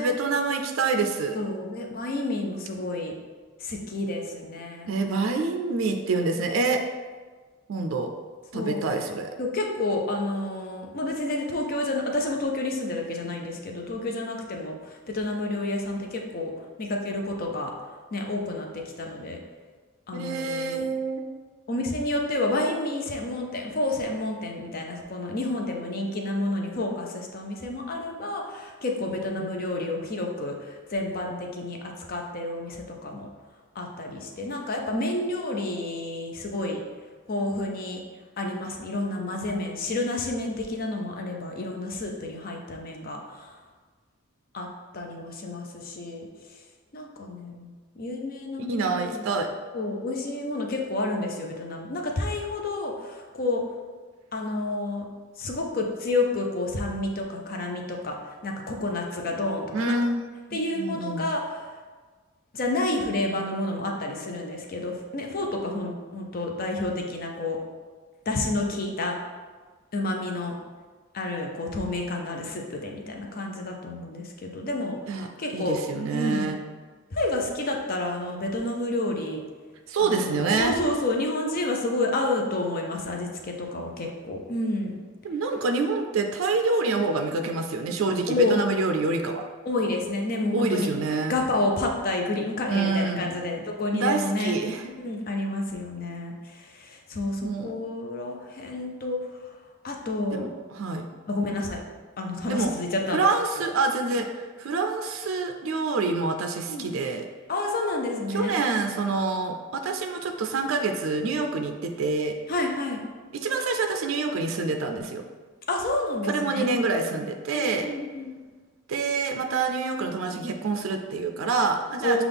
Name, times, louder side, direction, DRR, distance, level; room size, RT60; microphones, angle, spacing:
voice 1, 0.0-1.4 4.9-6.8 7.7-8.1 8.5-9.3 20.1-21.2 29.3-29.4 48.6-49.5 59.7-60.2 60.7-61.2 75.1-75.3 75.5-76.6 79.9-80.8 85.2-89.5 90.5-91.3 92.7-93.3 93.9-94.8 97.4-97.7 100.3-101.0 102.5-102.7 103.1-104.3 104.6-107.3 108.3-112.4 113.4-115.2 116.3-117.9 118.9-122.2, right 3 dB, 70° right, 5 dB, 0.4 m, -26 dB
voice 2, 1.3-3.1 3.6-4.9 8.5-8.8 9.4-16.5 16.8-17.7 18.1-19.4 20.1-20.9 21.7-33.3 33.7-36.8 37.3-38.0 38.4-43.6 44.5-44.7 44.9-46.3 46.9-49.5 49.7-53.6 54.3-55.1 55.4-60.0 60.5-61.8 62.5-67.6 68.3-69.2 69.9-70.5 71.1-75.8 76.1-76.5 77.1-79.4 80.0-85.0 88.3-88.6 89.7-90.9 91.3-94.6 95.0-99.6 99.8-100.5 101.3-101.8 102.2-103.3 104.1-104.2 106.7-106.9 107.5-108.5 112.5-113.0 115.7-116.7 117.5-118.4 122.0-122.2, left 2 dB, 45° left, 1 dB, 0.6 m, -29 dB
5.7 x 2.4 x 3.4 m, 1.4 s
head